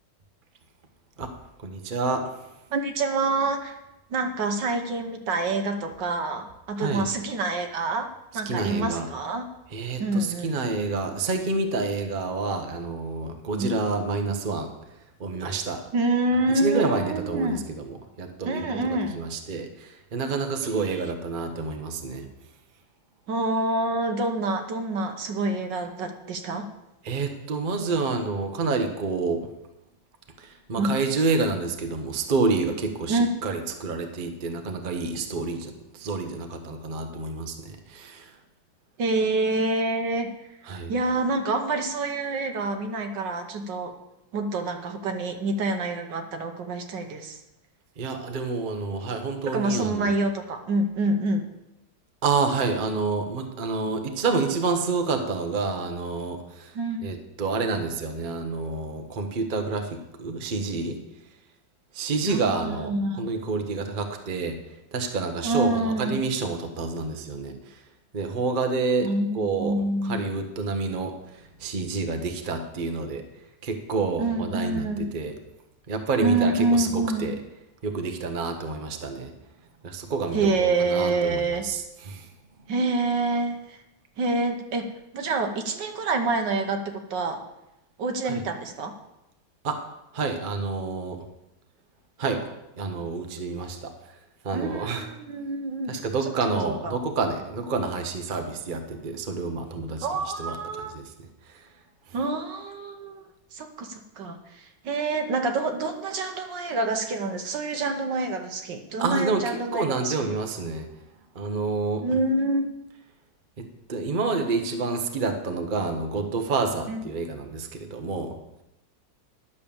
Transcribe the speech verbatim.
あ、こんにちは。こんにちは。なんか最近見た映画とか、あとはい。まあ好きな映画なん好きなかいます映画。か？えーっと、好うんうん。きな映画。最近見た映画は、あの、ゴジラうん。マイナスワンを見ました。うーいちねんぐらい前に出たと思うんですん。けども、やっとう見ることができんまして、なかなかすごい映画だったなって思いますね。うん。あー、どんな、どんなすごい映画だでした？えーっと、まずは、あの、かなりこう、まあ、うん。怪獣映画なんですけども、ストーリーが結構しっうん。かり作られていて、なかなかいいストーリーじゃ、ストーリーじゃなかったのかなと思いますね。えー、いはい。やーなんかあんまりそういう映画見ないから、ちょっともっとなんか他に似たような映画があったらお伺いしたいです。いや、でも、あの、はい、本当とかまあその内にあの、容とか。うんうんうん。ああ、はい、あの、もあの、一多分一番すごかったのが、あの、うん。えっと、あれなんですよね、あの、コンピューターグラフィック、シージー。シージー が、あの、本当あにクオリティが高くて、確かなんか賞、あの、アカデミーあ、賞も取ったはずなんですよね。で、邦画うで、こう、ハリウん。ッド並みの シージー ができたっていうので、結構話うんう題になってん。て、やっぱりうんう見たら結構すごくんうん。て、よくできたなと思いましたね。そこが見へどころかなと思いまえ、す。へえ、へえ、え、じゃあ、一年くらい前の映画ってことは、お家ではい。見たんですか？あ、はい、あのーはい、あのーうちで見ました。あうのーーん、確かどっそっかそっかそっの、どこか。かね、どこかの配信サービスでやってて、それをまあ友達にしてもらった感じですね。ああ、ああ、そっかそっか。へえ、なんかど、どんなジャンルの映画が好きなんですか？そういうジャンルの映画が好き。どんなあ、でもジャンルの映結構画が好き？何でも見ますね。あうのーーん、えっと、今までで一番好きだったのが、あの、ゴッドファーザーっていううん。映画なんですけれども、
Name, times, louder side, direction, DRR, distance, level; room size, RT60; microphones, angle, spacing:
voice 1, 1.6-2.3 6.8-7.1 8.5-9.1 9.7-14.7 15.2-15.8 16.5-22.3 27.0-29.5 30.4-38.4 40.6-40.9 48.0-50.1 52.2-61.0 61.9-64.6 64.9-67.8 68.1-69.1 69.3-73.2 73.6-75.3 75.9-77.4 77.8-79.3 79.8-82.3 88.2-88.4 89.6-89.8 90.1-91.2 92.2-92.5 92.8-94.2 94.4-95.1 95.9-101.7 102.1-102.2 109.0-110.9 111.3-112.0 113.6-118.4, right 4 dB, 35° right, 5 dB, 1.0 m, -29 dB
voice 2, 2.7-3.8 4.1-9.4 10.0-10.5 13.6-13.7 15.9-17.6 18.4-19.2 20.6-20.7 23.3-26.7 30.8-31.0 33.1-33.3 39.0-40.3 40.9-43.9 44.3-47.4 49.5-51.5 56.7-57.1 62.2-63.2 65.4-66.2 69.0-70.2 74.2-75.0 76.2-77.3 80.3-81.7 82.7-83.8 84.2-84.9 85.1-87.4 88.0-88.9 94.5-95.9 96.3-96.9 100.0-100.9 102.1-103.2 103.5-110.2 112.0-112.6 116.9-117.0, right 2 dB, 70° right, 6 dB, 1.7 m, -27 dB
11.0 x 7.0 x 7.0 m, 0.89 s
omnidirectional pair, 2.0 m